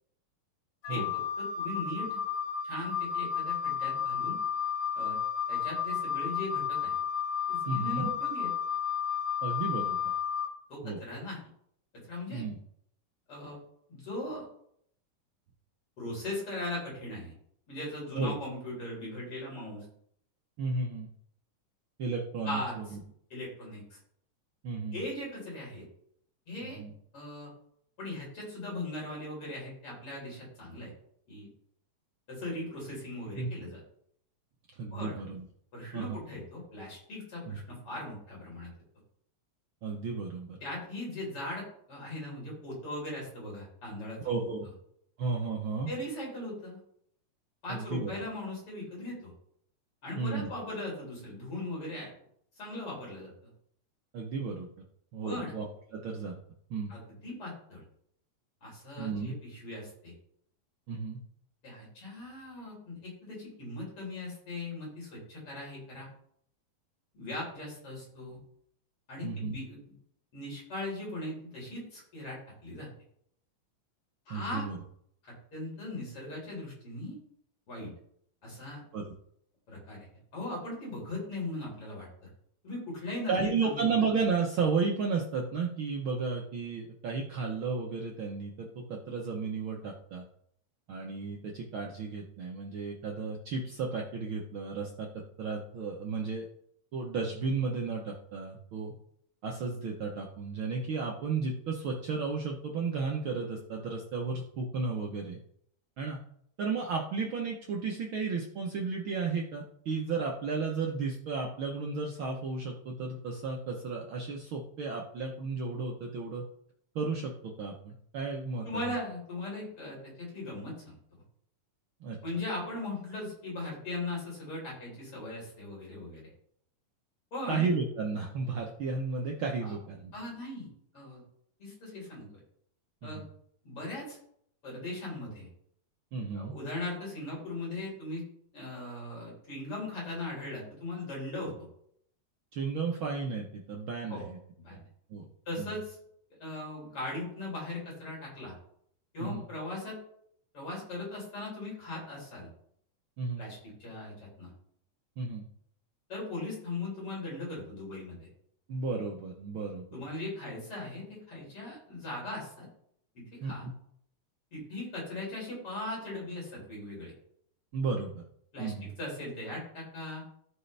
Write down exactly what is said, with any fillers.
हो. फक्त तुम्ही नीट छानपैकी एखाद्या खड्ड्यात घालून अ, त्याच्यातले सगळे जे घटक आहेत, ते हं, हं. जमिनीला उपयोगी आहेत. अगदी बरोबर. तो हो. कचरा नाही. कचरा म्हणजे हं. अ, जो प्रोसेस करायला कठीण आहे. म्हणजे याचा जुना हो. कॉम्प्युटर, बिघडलेला माउस हं, हं, हं. इलेक्ट्रॉनिक्स काच, वगैरे. इलेक्ट्रॉनिक्स हं, हं. हे जे कचरे आहेत, हे हं, हं. अ, पण ह्याच्यात सुद्धा भंगारवाले वगैरे आहेत. ते आपल्या देशात चांगलं आहे, की त्याचं रिप्रोसेसिंग वगैरे हं. केलं जातं. अगदी पण बरोबर. हां, प्रश्न हां. कुठे येतो? प्लास्टिकचा हं. प्रश्न फार मोठ्या प्रमाणात येतो. अगदी बरोबर. त्यातही जे जाड अ, आहे ना, म्हणजे पोतं वगैरे असतं बघा, तांदळाचं हो, हो. पोतं. हां, हां, हां. ते रिसायकल होतं. पाच अगदी रुपये ला बरोबर. माणूस ते विकत घेतो आणि परत हं. वापरलं जातं दुसरं धुवून वगैरे चांगलं वापरलं जातं. अगदी बरोबर. हो, पण वापरलं तर जातं. हं. अगदी पातळ असं हं. जे पिशवी असते हं, हं. त्याच्या एक तर त्याची किंमत कमी असते. मग ती स्वच्छ करा, हे करा. व्याप जास्त असतो आणि हं, ती हं. बी निष्काळजीपणे ती तशीच केरात टाकली जाते. अगदी हा बरोबर. अत्यंत निसर्गाच्या दृष्टीने वाईट असा बरोबर. प्रकार आहे. अहो, आपण ती बघत नाही म्हणून आपल्याला वाटतं. तुम्ही कुठल्याही काही नदीत जाऊन लोकांना बघा. बघा ना, सवयी पण असतात ना, की बघा, की काही खाल्लं वगैरे त्यांनी, तर तो कचरा जमिनीवर टाकतात आणि त्याची काळजी घेत नाही. म्हणजे एखादं चिप्सचं पॅकेट घेतलं, रस्ता कचराचं म्हणजे तो डस्टबिनमध्ये न टाकता, तो असंच देतात टाकून. ज्याने की आपण जितकं स्वच्छ राहू शकतो, पण घाण करत असतात रस्त्यावर थुंकणं वगैरे, आहे ना? तर मग आपली पण एक छोटीशी काही रिस्पॉन्सिबिलिटी आहे का? की जर आपल्याला जर दिसतोय, आपल्याकडून जर साफ होऊ शकतो, तर तसा कचरा असे सोपे आपल्याकडून जेवढं होतं तेवढं करू शकतो का आपण? काय मत आहे? तुम्हाला तुम्हाला एक अ, त्याच्यातली गंमत सांगतो. अच्छा. म्हणजे आपण म्हटलंच, की भारतीयांना असं सगळं टाकायची सवय असते वगैरे, वगैरे. पण काही लोकांना, भारतीयांमध्ये काही अ, लोकांना. अ, नाही. अ, तीच तर ते सांगतोय. हं, अ, हं. बऱ्याच परदेशांमध्ये हं, अ, हं. उदाहरणार्थ सिंगापूरमध्ये तुम्ही अ, च्युइंगम खाताना आढळलात, तर तुम्हाला दंड होतो. च्युइंगम फाईन आहे तिथं, बॅन हो, आहे तिथं. बॅन आहे. हो. हं, हं. तसंच अ, गाडीतनं बाहेर कचरा टाकला हं, किंवा हं. प्रवासात प्रवास करत असताना तुम्ही खात असाल, हं, हं. प्लास्टिकच्या ह्याच्यातनं, हं, हं. तर पोलीस थांबवून तुम्हाला दंड करतो दुबईमध्ये. बरोबर, बरोबर. तुम्हाला जे खायचं आहे, ते खायच्या जागा असतात, तिथे हं, खा. हं. तिथेही कचऱ्याचे असे पाच डबे असतात वेगवेगळे. बरोबर. हं, हं. प्लास्टिकचं असेल तर यात टाका.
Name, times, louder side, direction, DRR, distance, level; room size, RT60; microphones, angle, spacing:
Wind instrument woodwind instrument, 0.8-10.5, left 7 dB, 85° left, 2.9 m, -32 dB
voice 1, 0.9-2.2 2.6-4.4 4.9-5.2 5.5-6.9 7.5-8.5 10.7-11.4 12.1-12.4 13.3-13.6 13.9-14.4 16.0-17.3 17.7-19.8 22.4-22.8 23.3-24.0 24.9-25.9 26.5-26.8 27.1-27.5 28.0-30.9 31.3-31.5 32.3-33.8 34.9-35.2 35.7-38.7 40.6-44.3 45.9-46.8 47.6-49.3 50.0-52.1 52.6-53.5 55.2-55.5 56.9-57.8 58.6-60.1 61.6-66.1 67.1-68.4 69.1-69.8 70.3-72.9 74.3-74.7 75.2-77.2 77.7-77.9 78.4-78.8 79.7-80.1 80.3-82.1 82.6-83.9 118.6-120.9 122.2-126.3 127.3-127.7 129.6-129.7 130.1-130.7 130.9-131.2 131.6-132.3 133.0-133.3 133.6-134.2 134.6-135.5 136.3-138.2 138.5-141.7 144.1-144.3 144.6-144.8 145.5-146.0 146.4-148.5 149.1-150.0 150.5-152.5 153.4-154.5 156.1-158.3 159.9-162.7 163.1-163.6 164.5-167.1 168.5-170.2, left 2 dB, 45° left, -4 dB, 4.9 m, -39 dB
voice 2, 7.7-8.1 9.4-10.0 10.8-11.0 12.3-12.6 18.1-18.4 20.6-21.1 22.0-23.0 24.6-25.0 26.8-26.9 33.4-33.5 34.8-35.4 35.9-36.2 37.5-37.6 39.8-40.6 44.2-44.7 45.2-45.9 47.7-48.1 50.2-50.5 54.1-54.7 55.1-56.3 56.7-56.9 59.0-59.3 60.9-61.2 69.2-69.6 74.3-74.8 78.9-79.1 83.3-90.2 90.9-96.5 96.9-98.9 99.4-105.4 106.0-106.2 106.6-116.4 116.9-118.8 122.0-122.2 127.5-130.1 133.0-133.2 136.1-136.6 142.5-144.4 144.7-144.8 145.1-145.3 145.6-145.8 149.2-149.4 153.2-153.4 155.2-155.4 158.7-160.0 163.4-163.7 167.7-168.2 168.6-168.9, right 4 dB, 80° right, -1 dB, 1.1 m, -33 dB
14.0 x 5.4 x 3.3 m, 0.67 s
omnidirectional pair, 3.7 m